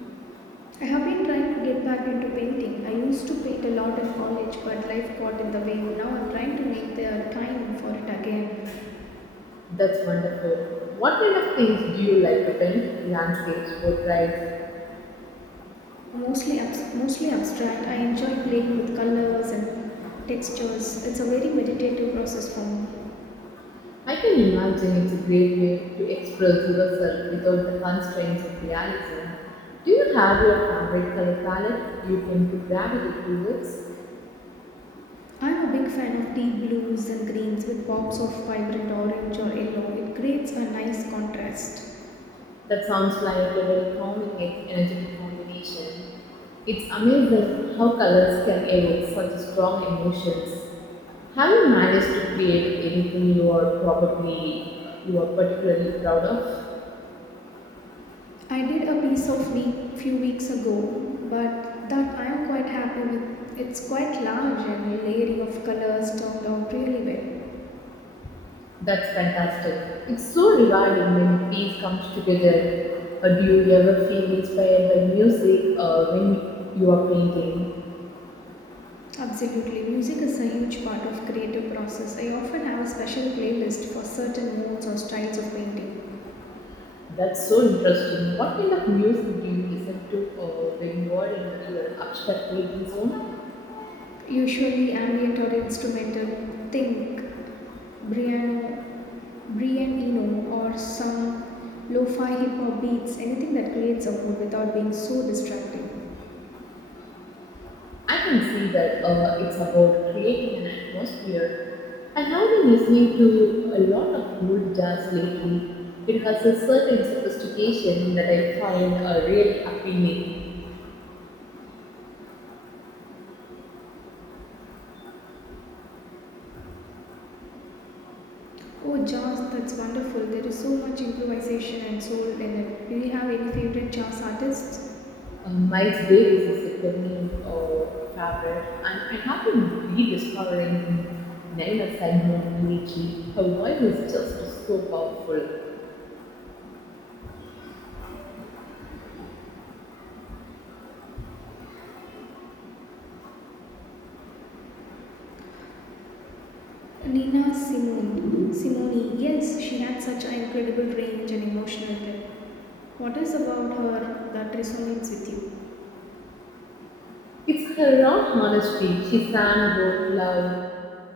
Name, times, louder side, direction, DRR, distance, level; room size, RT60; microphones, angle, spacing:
voice 1, 0.7-9.0 16.1-23.3 35.1-42.2 58.0-67.9 79.0-86.6 93.8-106.0 128.6-135.0 148.4-149.6 154.2-165.6, left 2 dB, 45° left, 1 dB, 0.8 m, -27 dB
voice 2, 9.8-10.6 11.0-14.3 24.1-28.4 28.6-29.2 29.9-31.8 32.1-33.6 42.7-44.9 45.2-45.3 46.9-47.5 47.8-49.3 49.6-50.4 51.4-52.0 52.4-54.5 55.1-56.4 68.9-69.7 70.4-72.0 72.3-72.7 73.2-76.4 76.8-77.6 87.2-89.2 89.4-89.8 90.1-91.3 91.7-91.9 92.3-92.6 92.9-93.1 108.1-111.5 112.2-115.6 116.1-117.0 117.6-119.6 119.9-120.2 135.5-136.4 136.8-137.9 138.2-138.6 138.8-139.0 139.3-140.1 140.4-141.0 141.5-143.1 143.4-144.2 144.7-145.4 167.5-170.6, left 2 dB, 20° left, 0 dB, 0.3 m, -21 dB
8.1 x 5.8 x 4.0 m, 2.7 s
head